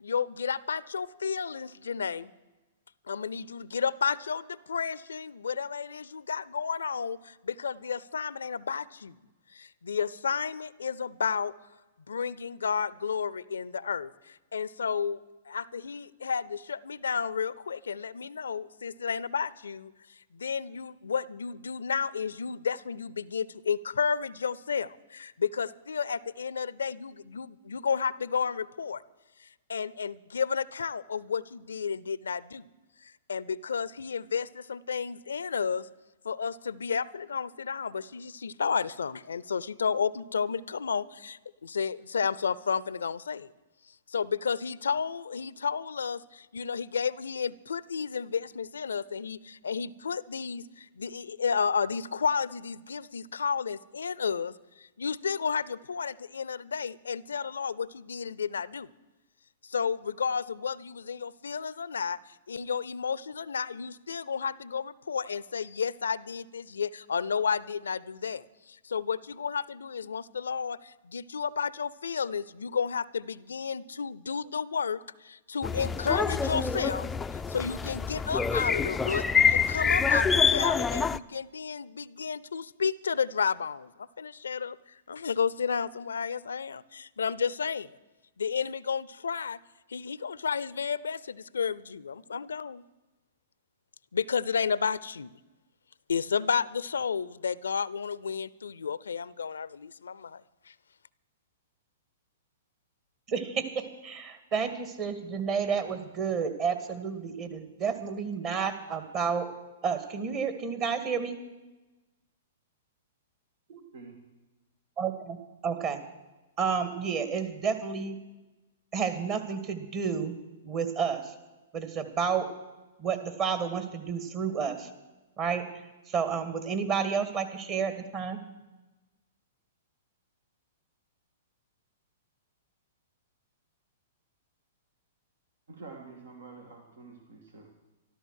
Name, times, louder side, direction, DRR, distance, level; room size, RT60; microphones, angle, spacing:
voice 1, 0.0-2.3 3.1-9.2 9.5-11.5 12.1-19.9 20.3-29.0 29.4-32.6 33.0-35.9 36.2-43.5 44.1-54.5 54.8-58.9 59.6-62.2 62.5-84.8 85.1-87.9 88.4-89.6 89.9-92.8 94.1-95.3 96.1-100.4 100.7-100.8, left 6 dB, 85° left, 20 dB, 0.5 m, -32 dB
sound 1, 75.6-81.2, left 6 dB, 10° left, 0.4 m, -26 dB
voice 2, 103.3-109.5 109.8-111.4 115.0-115.4 115.6-116.0 116.6-118.2 118.9-120.3 120.6-121.3 121.7-122.5 123.0-124.9 125.4-125.6 126.1-128.4, right 6 dB, 35° right, 8 dB, 2.0 m, -30 dB
voice 3, 135.7-137.7, right 4 dB, 80° right, 2 dB, 2.3 m, -47 dB
13.5 x 13.0 x 6.4 m, 1.1 s
hypercardioid pair, 120°, 0 cm